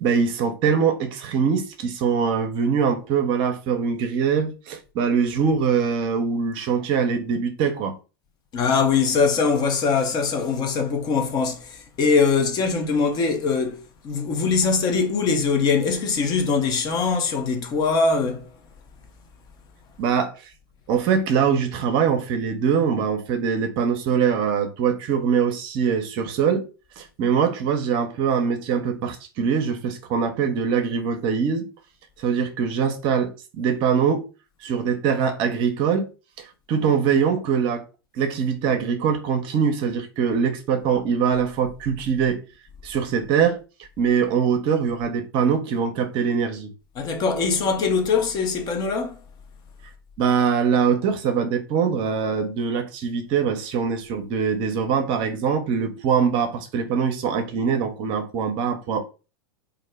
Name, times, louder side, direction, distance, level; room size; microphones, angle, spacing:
voice 1, 0.0-7.9 20.0-20.4 20.9-26.6 27.0-31.7 32.2-34.2 34.6-36.1 36.4-37.8 38.1-42.4 42.8-43.6 44.0-46.7 50.2-59.0, right 6 dB, 45° right, 0.6 m, -23 dB
voice 2, 8.5-18.5 46.9-49.2, left 5 dB, 35° left, 0.6 m, -22 dB
2.4 x 2.0 x 3.2 m
figure-of-eight pair, 85°, 12 cm